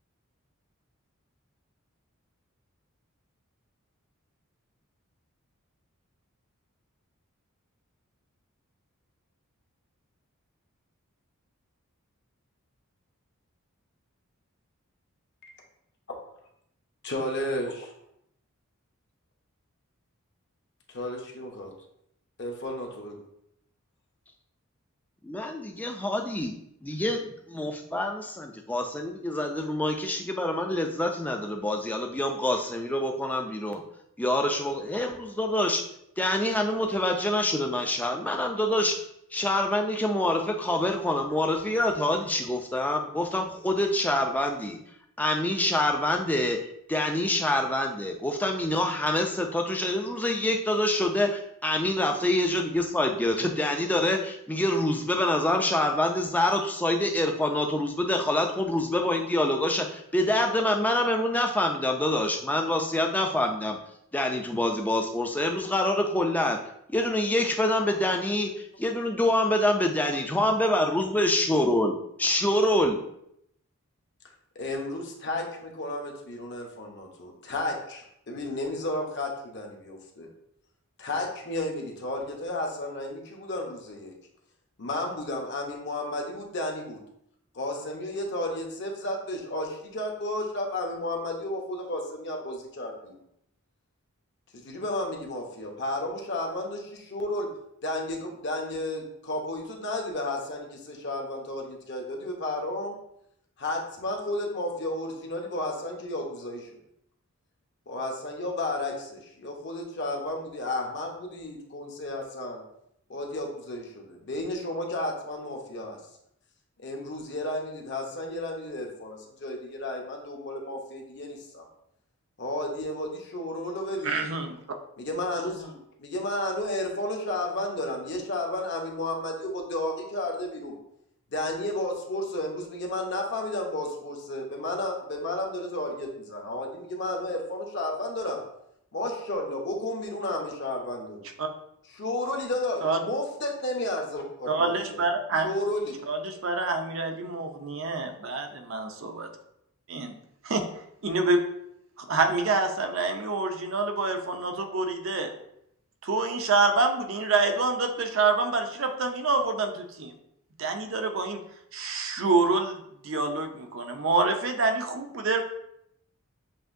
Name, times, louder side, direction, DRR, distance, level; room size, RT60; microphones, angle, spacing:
voice 1, 17.0-17.9 20.9-21.7 22.4-23.2 74.5-80.3 81.0-84.1 84.8-87.0 87.5-93.1 94.5-97.5 97.8-102.9 103.6-106.7 107.9-112.6 113.1-116.0 116.8-121.7 122.4-124.4 125.0-130.8 131.3-138.4 138.9-141.2 141.9-145.0 145.3-146.0, left 1 dB, 50° left, 1 dB, 0.9 m, -32 dB
voice 2, 25.2-26.6 26.8-33.8 34.2-35.8 36.2-38.9 39.3-44.8 45.2-46.6 46.9-63.8 64.1-66.6 66.9-68.5 68.8-71.9 72.2-73.0, left 1 dB, 5° left, 3 dB, 0.4 m, -26 dB
voice 3, 124.0-124.6 141.4-141.5 142.8-143.0 144.5-145.5 146.1-149.3 149.9-150.1 150.4-150.6 151.0-151.4 152.0-155.3 156.0-160.1 160.6-161.4 161.7-162.8 163.0-165.4, right 3 dB, 60° right, 5 dB, 0.6 m, -26 dB
7.5 x 2.6 x 2.6 m, 0.75 s
head